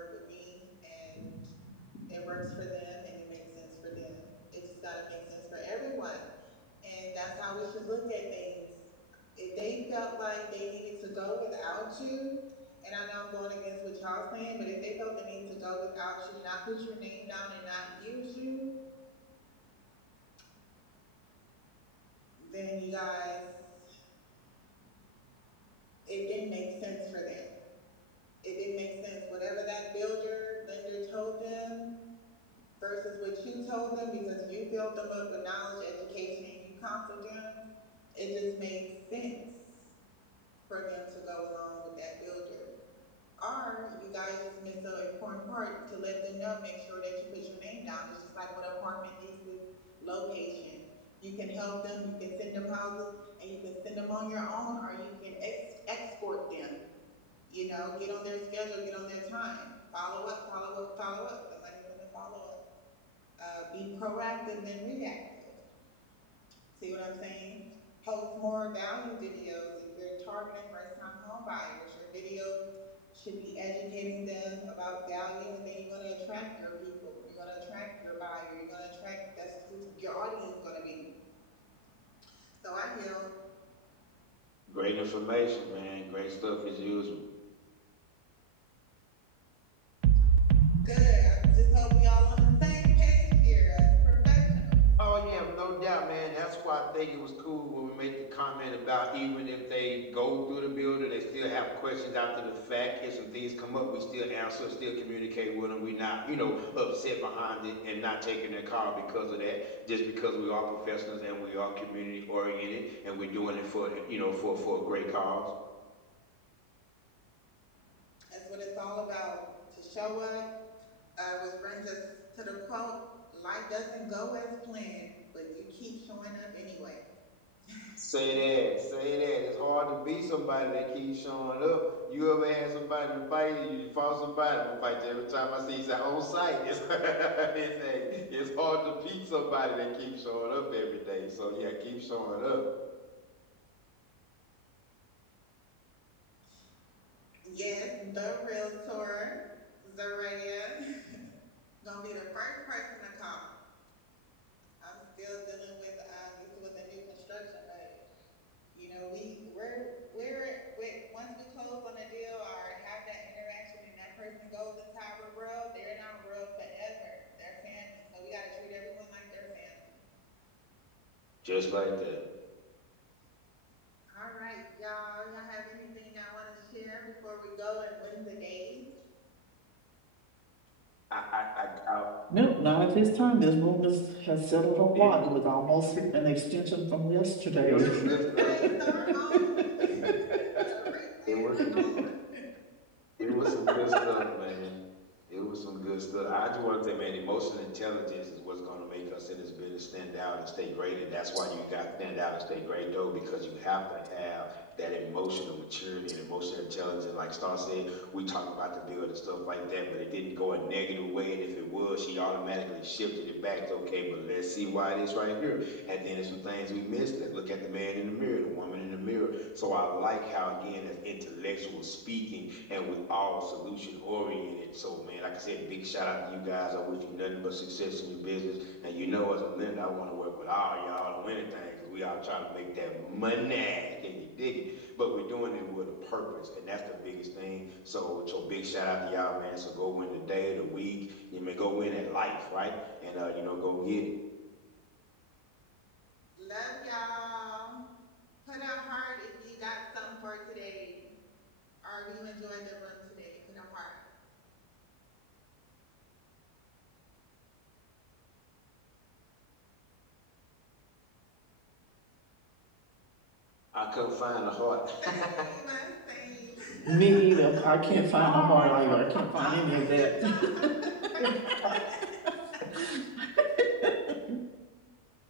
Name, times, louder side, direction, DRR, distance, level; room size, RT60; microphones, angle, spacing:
voice 1, 0.0-8.7 9.4-12.3 12.8-18.7 20.7-20.8 22.4-25.0 25.3-25.6 26.0-27.6 28.4-31.9 32.5-37.6 38.1-39.4 40.7-42.8 43.4-55.6 55.9-56.8 57.5-62.6 63.4-65.5 66.8-72.6 73.1-81.1 82.2-83.3 90.2-94.9 118.3-119.5 119.7-120.4 121.2-123.0 123.3-127.0 127.6-128.4 146.4-146.7 147.4-149.5 149.8-151.3 151.8-153.5 154.8-158.0 158.7-169.9 174.1-178.8 187.8-190.0 190.4-192.4 246.4-247.9 248.5-251.1 251.8-254.0 265.0-267.6 269.3-271.3 271.6-272.0, left 1 dB, 70° left, -6 dB, 5.1 m, -40 dB
voice 2, 84.7-87.2 95.0-115.5 128.0-131.8 132.1-142.6 171.4-172.2 181.1-182.1 182.9-183.1 184.9-185.1 187.6-188.9 191.3-191.8 193.2-194.7 195.3-244.1 263.7-265.0 265.4-265.5 267.9-269.5 271.2-271.3 271.6-271.7, left 1 dB, 45° left, -2 dB, 3.1 m, -34 dB
sound 1, 90.0-95.0, right 8 dB, 90° right, 1.3 m, -22 dB
voice 3, 182.3-187.9 188.4-188.5 189.3-190.7 191.8-192.1 193.4-193.8 194.2-194.3 266.9-270.3 271.2-271.8 272.2-272.3 272.7-274.4, right 4 dB, 60° right, -4 dB, 2.7 m, -26 dB
10.5 x 9.7 x 5.5 m, 1.3 s
omnidirectional pair, 1.7 m